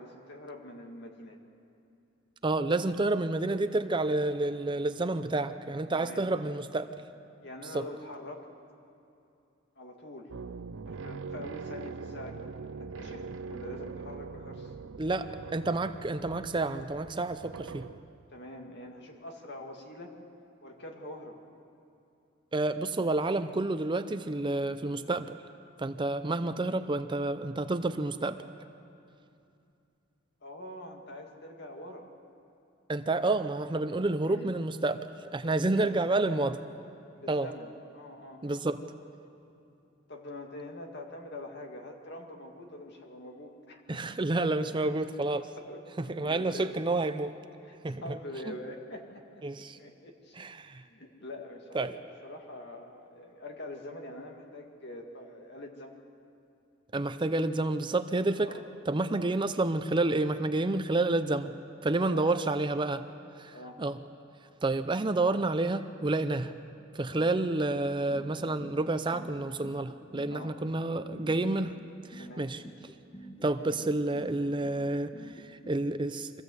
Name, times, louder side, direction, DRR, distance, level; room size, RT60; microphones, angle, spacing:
voice 1, 0.0-1.4 6.0-6.3 7.4-8.5 9.8-10.3 10.9-12.4 13.0-14.7 18.3-20.1 20.6-21.4 30.4-32.1 33.9-34.0 34.3-34.5 35.4-36.5 37.2-38.6 40.1-44.0 45.6-46.7 47.6-50.4 50.8-55.9 58.4-58.6 59.1-59.3 61.9-62.3 63.5-63.8 67.1-67.3 70.3-70.5 72.2-72.5, left 1 dB, 55° left, 2 dB, 2.3 m, -45 dB
voice 2, 2.4-6.9 7.7-7.8 15.0-17.9 22.5-25.3 25.8-28.4 32.9-36.6 37.3-37.5 38.4-38.8 43.9-45.5 46.0-47.3 47.8-48.2 48.5-48.6 49.4-49.8 50.4-50.8 51.7-51.9 56.9-58.5 58.9-61.5 61.8-63.0 63.4-64.0 64.6-66.5 66.9-71.7 72.1-72.6 73.4-76.4, right 2 dB, 25° right, 10 dB, 0.5 m, -29 dB
sound 1, 10.3-18.3, right 5 dB, 75° right, 0.5 m, -42 dB
sound 2, 68.1-75.7, right 1 dB, 30° left, 1.4 m, -48 dB
24.0 x 15.0 x 8.0 m, 2.6 s
head